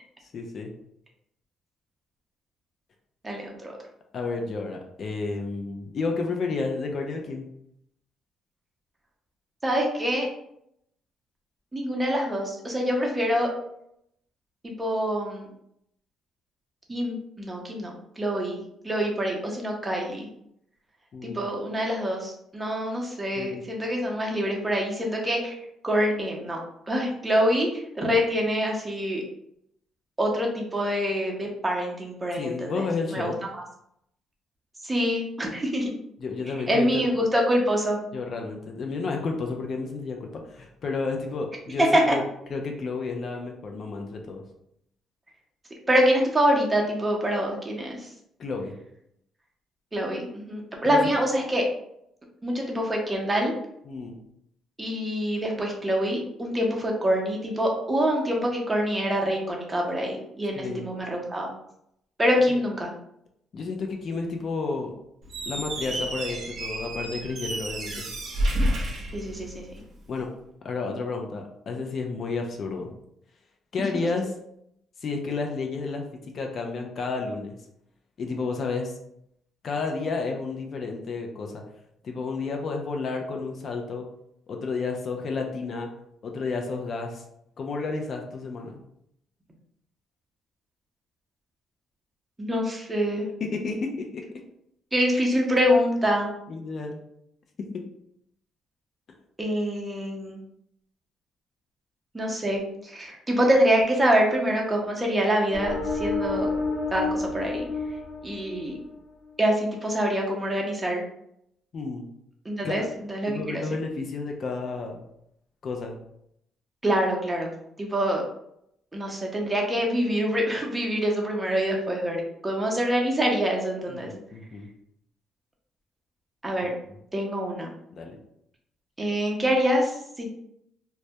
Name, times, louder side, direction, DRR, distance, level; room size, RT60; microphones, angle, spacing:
voice 1, 0.3-0.7 4.1-7.5 21.1-21.4 23.4-23.7 32.4-33.4 36.2-37.1 38.1-42.2 42.5-44.4 48.4-48.8 50.8-51.0 53.9-54.2 60.6-60.9 62.5-62.6 63.5-64.9 65.5-68.1 70.1-70.3 70.6-72.9 73.7-74.3 75.0-76.0 76.3-77.6 78.2-78.9 79.6-81.6 82.0-84.0 84.5-85.9 86.2-87.2 87.6-88.8 93.4-94.2 96.5-97.0 111.7-112.1 112.6-112.9 113.3-115.0 115.6-116.0 123.9-124.7 127.9-128.2, left 4 dB, 55° left, 2 dB, 0.4 m, -31 dB
voice 2, 3.2-3.7 9.6-10.3 11.7-13.5 14.6-15.5 16.9-20.3 21.2-25.6 25.8-26.6 26.9-27.7 28.0-29.2 30.2-33.3 34.8-35.9 36.7-38.0 41.8-42.1 45.9-48.1 49.9-51.6 52.4-53.5 54.8-61.5 62.2-62.9 69.1-69.7 92.4-93.3 94.9-96.3 99.4-100.4 102.1-106.5 106.9-107.7 108.2-108.7 109.4-111.0 112.4-113.6 116.8-117.5 117.8-118.2 118.9-124.1 126.4-126.7 127.1-127.7 129.0-130.3, equal, 15° right, -1 dB, 0.6 m, -25 dB
Squeak, 65.2-69.9, right 1 dB, 55° right, 0.6 m, -30 dB
sound 1, 105.5-109.1, left 3 dB, 80° left, 0.9 m, -29 dB
2.1 x 2.1 x 2.7 m, 0.75 s
cardioid pair, 90°, 0 cm